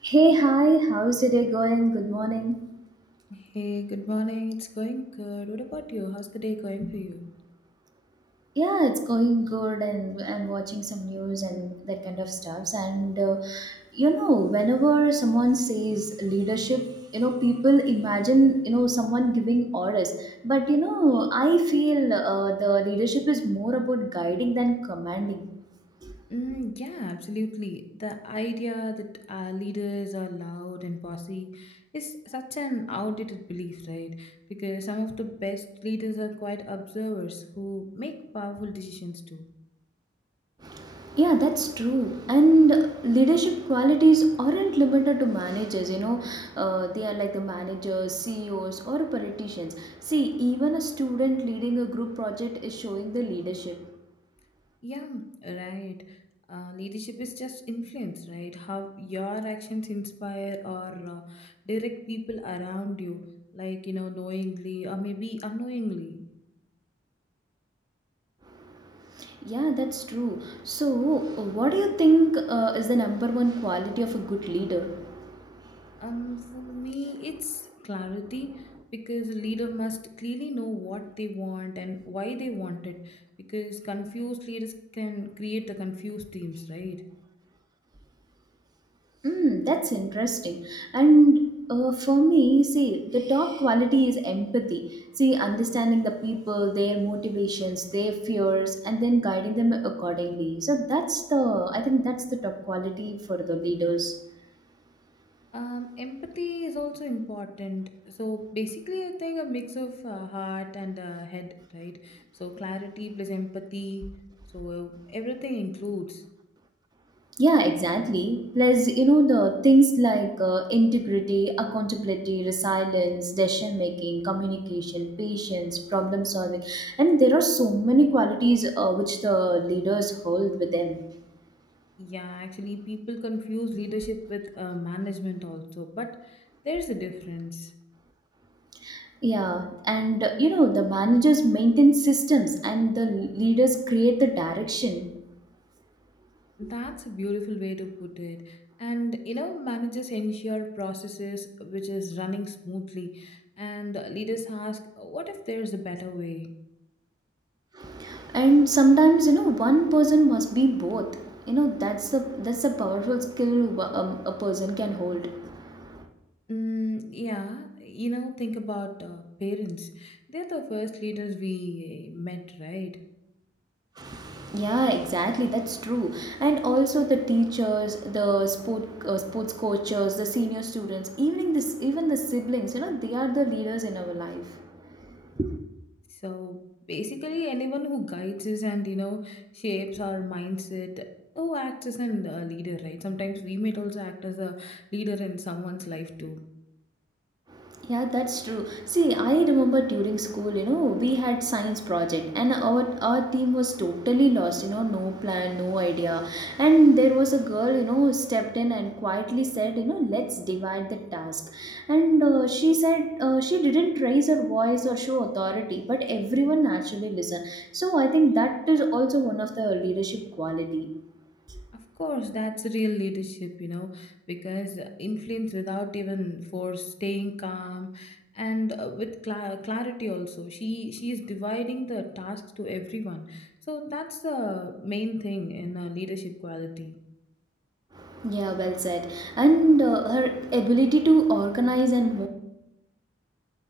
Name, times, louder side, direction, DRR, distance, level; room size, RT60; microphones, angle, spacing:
voice 1, 0.0-2.6 8.6-16.9 17.1-25.5 26.0-26.1 40.6-53.8 69.1-75.8 89.2-91.4 91.7-104.1 117.4-131.0 138.8-145.1 157.7-166.0 174.0-184.6 184.9-185.5 197.5-220.9 221.5-221.6 237.9-242.3, right 2 dB, 20° right, 7 dB, 0.6 m, -24 dB
voice 2, 3.5-7.3 26.3-39.5 54.8-56.2 56.5-63.2 63.5-66.3 76.0-78.7 79.1-83.2 83.5-87.1 105.5-107.9 108.2-114.1 114.5-116.2 132.0-136.4 136.6-137.7 146.6-156.5 166.5-172.9 186.2-186.6 186.9-191.0 191.4-196.4 222.0-237.0, left 1 dB, 35° left, 8 dB, 0.6 m, -33 dB
8.5 x 7.1 x 3.8 m, 0.86 s
head